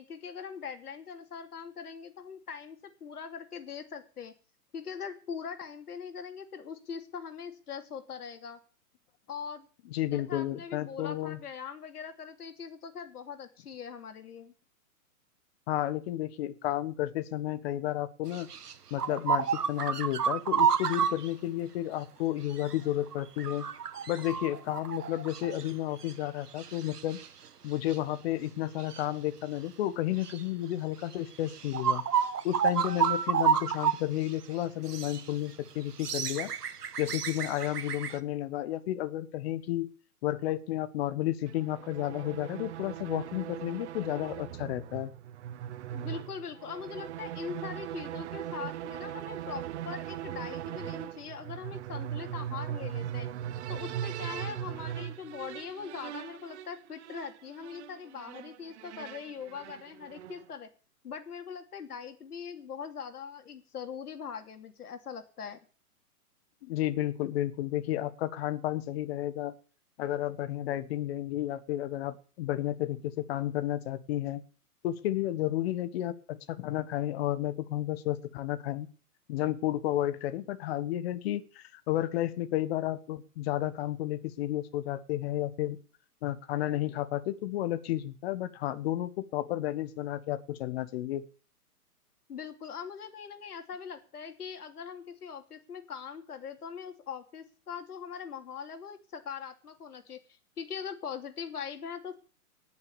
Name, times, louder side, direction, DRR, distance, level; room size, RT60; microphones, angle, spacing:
voice 1, 0.0-4.3 4.7-8.6 9.3-9.7 10.1-14.5 45.9-53.3 53.7-60.7 61.0-65.6 92.3-102.2, left 6 dB, 75° left, 6 dB, 3.0 m, -41 dB
voice 2, 9.9-11.4 15.7-18.5 18.9-23.7 24.1-27.2 27.6-32.0 32.4-36.5 37.0-39.9 40.2-45.1 66.6-69.5 70.0-74.4 74.8-78.9 79.3-85.8 86.2-91.3, left 13 dB, 40° left, 13 dB, 1.4 m, -32 dB
sound 1, 18.3-21.3 22.6-22.8 23.1-25.7 26.0-26.1 26.6-27.3 27.9-28.0 28.8-29.0 30.2-30.4 31.1-31.2 31.5-34.0 34.3-34.4 34.9-35.2 35.8-38.2, right 7 dB, 80° right, 1.6 m, -30 dB
sound 2, 41.5-60.5, right 11 dB, 50° right, 0.8 m, -39 dB
19.0 x 7.0 x 7.0 m, 0.39 s
hypercardioid pair, 130°, 46 cm